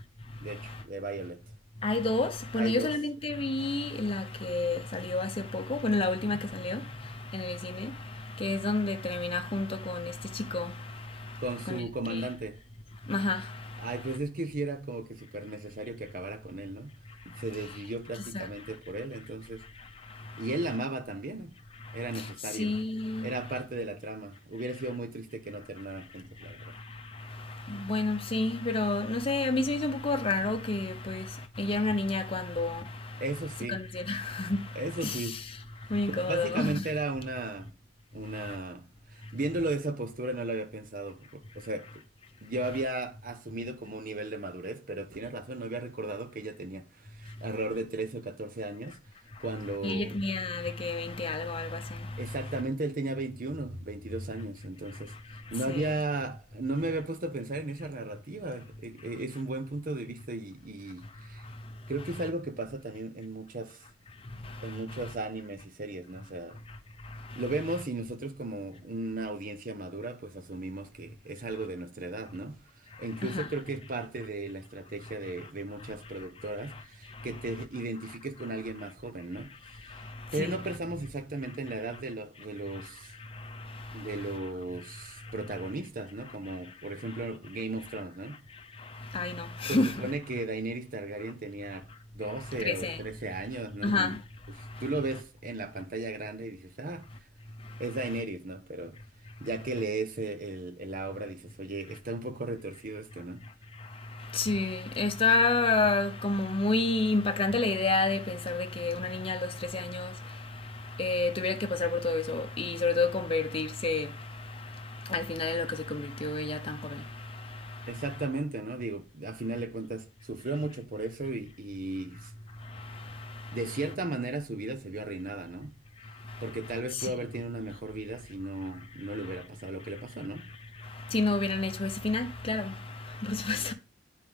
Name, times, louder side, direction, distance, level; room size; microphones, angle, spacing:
voice 1, 0.4-1.4 2.5-2.9 6.3-6.4 11.4-12.6 13.8-16.9 17.3-19.6 20.4-21.6 21.9-22.7 23.2-26.7 33.2-33.8 34.7-35.5 36.1-37.7 38.1-42.0 42.4-49.0 49.4-50.2 52.2-55.1 55.5-61.4 61.9-63.8 64.6-66.6 67.4-72.6 73.0-80.1 80.3-83.1 83.9-88.4 89.7-91.9 92.1-94.2 94.6-97.0 97.8-99.0 99.4-103.4 117.9-122.3 123.5-125.7 126.4-130.5, right 2 dB, 50° right, 0.9 m, -36 dB
voice 2, 1.8-6.9 7.3-8.0 8.3-10.8 11.3-11.4 11.7-12.3 13.1-13.6 18.3-18.5 22.1-22.3 22.6-23.3 27.5-32.8 33.7-35.4 35.9-36.8 49.8-52.1 55.7-55.9 64.5-64.6 73.2-73.5 80.4-80.5 84.2-84.3 89.1-90.1 92.6-93.0 93.8-94.2 104.3-110.4 110.9-114.2 115.0-117.0 117.5-117.6 126.9-127.1 131.1-133.7, left 3 dB, 30° left, 0.7 m, -30 dB
9.1 x 4.5 x 3.6 m
head